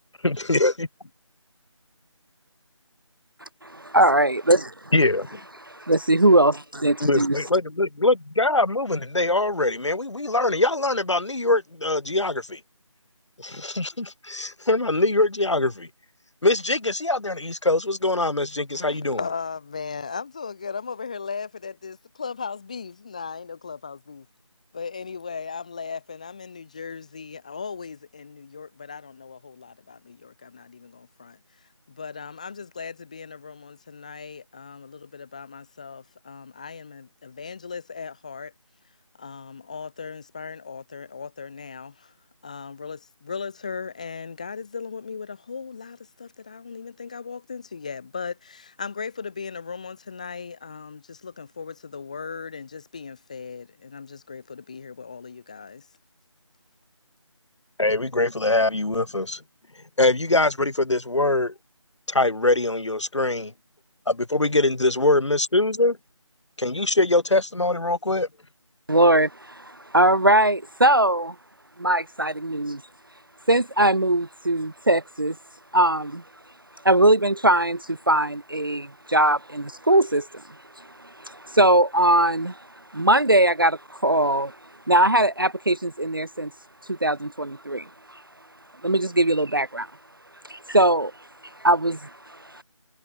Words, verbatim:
All right, let's yeah. Let's see who else is introduced. Look, look, look, God moving today already, man. We we learning. Y'all learning about New York uh, geography. Learning about New York geography. Miss Jenkins, she out there on the East Coast. What's going on, Miss Jenkins? How you doing? Oh, uh, man, I'm doing good. I'm over here laughing at this Clubhouse beef. Nah, ain't no Clubhouse beef. But anyway, I'm laughing. I'm in New Jersey. I'm always in New York, but I don't know a whole lot about New York. I'm not even going to front. But um, I'm just glad to be in the room on tonight. Um, a little bit about myself. Um, I am an evangelist at heart, um, author, inspiring author, author now, um, realtor, and God is dealing with me with a whole lot of stuff that I don't even think I walked into yet. But I'm grateful to be in the room on tonight. Um, just looking forward to the word and just being fed. And I'm just grateful to be here with all of you guys. Hey, we're grateful to have you with us. Hey, if you guys ready for this word, type ready on your screen. Uh, before we get into this word, Miss Susan, can you share your testimony real quick? Lord. All right. So, my exciting news. Since I moved to Texas, um, I've really been trying to find a job in the school system. So, on Monday, I got a call. Now, I had applications in there since two thousand twenty-three. Let me just give you a little background. So, I was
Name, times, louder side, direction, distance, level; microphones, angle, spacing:
voice 1, 0.2-0.9 4.9-5.4 7.0-12.6 13.4-15.9 16.4-19.2 57.8-59.4 60.0-61.5 62.1-63.5 64.1-66.0 66.6-68.3, left 2 dB, 65° left, 1.7 m, -23 dB
voice 2, 3.9-4.9 5.7-7.4 68.9-71.3 71.8-72.8 73.5-75.4 75.7-76.2 76.8-80.4 80.8-82.7 82.9-84.6 84.9-86.5 86.9-88.2 88.8-89.9 90.4-91.3 91.5-92.6, right 1 dB, 40° right, 0.7 m, -21 dB
voice 3, 18.7-24.3 24.7-38.5 39.2-42.1 42.4-55.9, left 5 dB, 15° left, 4.4 m, -37 dB
figure-of-eight pair, 180°, 17 cm